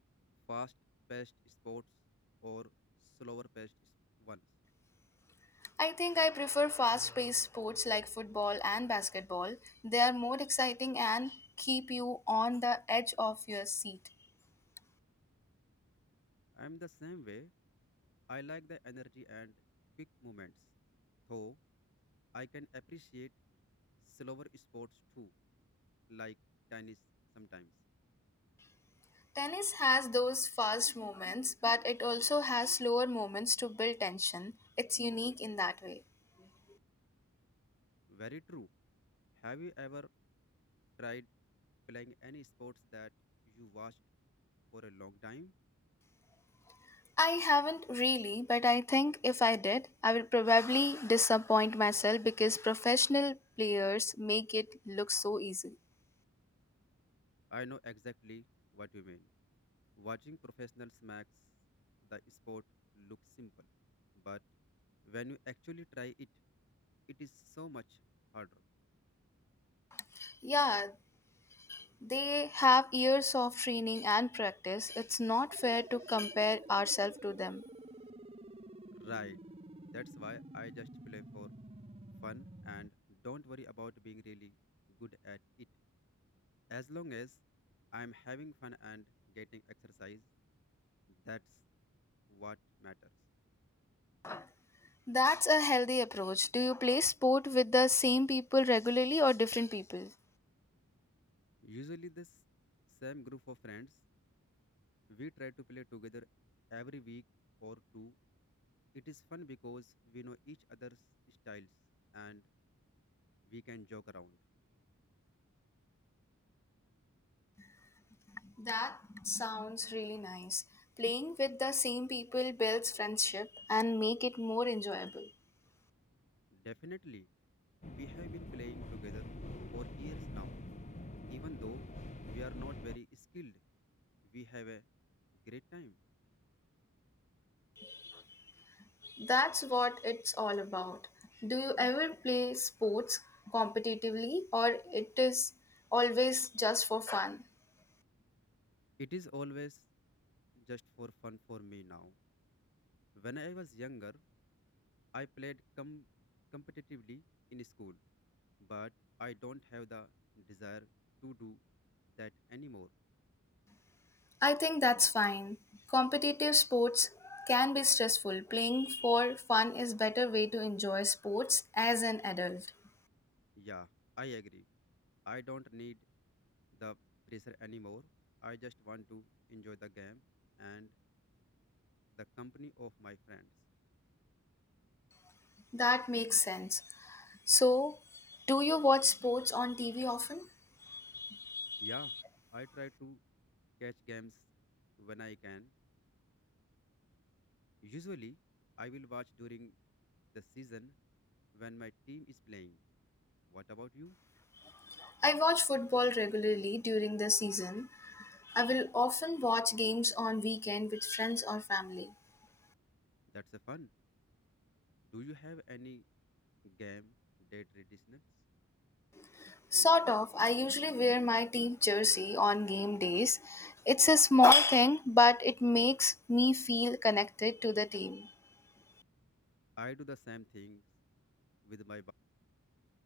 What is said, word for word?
fast paced sports or slower paced ones? I think I prefer fast paced sports like football and basketball. They are more exciting and keep you on the edge of your seat. I'm the same way. I like the energy and quick movements, though I can appreciate slower sports too, like tennis sometimes. Tennis has those fast moments, but it also has slower moments to build tension. It's unique in that way. Very true. Have you ever tried playing any sports that you watched for a long time? I haven't really, but I think if I did, I would probably disappoint myself because professional players make it look so easy. I know exactly what you mean. Watching professionals makes the sport look simple, but when you actually try it, it is so much harder. Yeah, they have years of training and practice. It's not fair to compare ourselves to them. Right. That's why I just play for fun and don't worry about being really good at it. As long as I'm having fun and getting exercise, that's what matters. That's a healthy approach. Do you play sport with the same people regularly or different people? Usually, this same group of friends, we try to play together every week or two. It is fun because we know each other's styles and we can joke around. That sounds really nice. Playing with the same people builds friendship and make it more enjoyable. Definitely, we have been playing together for years now. Even though we are not very skilled, we have a great time. That's what it's all about. Do you ever play sports competitively or it is always just for fun? It is always just for fun for me now. When I was younger, I played com- competitively in school, but I don't have the desire to do that anymore. I think that's fine. Competitive sports can be stressful. Playing for fun is better way to enjoy sports as an adult. Yeah, I agree. I don't need the pressure anymore. I just want to enjoy the game and the company of my friends. That makes sense. So, do you watch sports on T V often? Yeah, I try to catch games when I can. Usually, I will watch during the season when my team is playing. What about you? I watch football regularly during the season. I will often watch games on weekend with friends or family. That's a fun. Do you have any game day traditions? Sort of. I usually wear my team jersey on game days. It's a small thing, but it makes me feel connected to the team. I do the same things with my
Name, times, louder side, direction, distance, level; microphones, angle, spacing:
voice 1, 1.1-1.8 2.4-2.7 3.2-3.7 4.2-4.4 16.5-17.5 18.3-19.5 20.0-20.5 21.3-21.6 22.3-23.3 24.1-24.9 25.2-25.3 26.1-26.4 26.7-27.0 27.3-27.7 38.1-38.7 39.4-40.1 41.0-41.3 41.9-43.1 43.5-43.9 44.7-45.5 57.5-58.4 58.7-59.3 60.0-61.2 62.1-62.6 62.9-63.5 64.1-64.4 65.1-66.3 67.2-68.0 68.3-68.5 78.9-79.4 79.8-81.5 82.2-84.5 85.0-85.7 86.7-87.3 87.9-89.1 89.3-90.2 91.2-91.4 92.3-92.9 101.6-102.3 103.0-103.9 105.1-106.3 106.7-107.2 107.6-108.2 108.9-111.0 111.3-111.7 112.1-112.4 113.5-114.4 126.5-127.3 127.8-129.3 129.7-130.5 131.3-131.9 132.3-133.6 134.3-134.8 135.5-136.0 149.0-149.8 150.6-152.1 153.1-154.2 155.1-156.0 156.5-157.2 157.5-158.0 158.6-158.9 159.2-160.1 160.4-160.9 161.2-161.6 162.2-162.9 173.6-173.9 174.2-174.7 175.3-176.0 176.7-177.0 177.3-178.1 178.4-180.2 180.6-180.9 182.1-183.5 191.8-192.1 192.5-193.2 193.8-194.4 195.0-195.7 197.8-198.4 198.8-199.7 200.3-200.9 201.5-202.8 203.5-204.2 213.3-213.9 215.1-216.0 216.6-217.1 217.4-218.2 229.8-230.8 231.6-232.1, left 3 dB, 55° left, 3.2 m, -47 dB
voice 2, 5.8-14.0 29.3-34.5 34.8-36.0 47.2-55.8 70.1-71.0 71.7-77.6 94.2-94.5 95.1-100.1 118.4-120.6 121.0-125.3 137.8-138.2 139.0-141.0 141.4-143.2 143.5-145.5 145.9-147.4 164.4-165.6 165.9-172.7 185.7-190.5 190.8-192.2 204.6-212.1 219.2-228.3, left 3 dB, 10° left, 0.5 m, -31 dB
sound 1, 75.5-82.9, right 2 dB, 25° right, 1.2 m, -51 dB
sound 2, 127.8-133.0, left 1 dB, 35° left, 1.8 m, -46 dB
head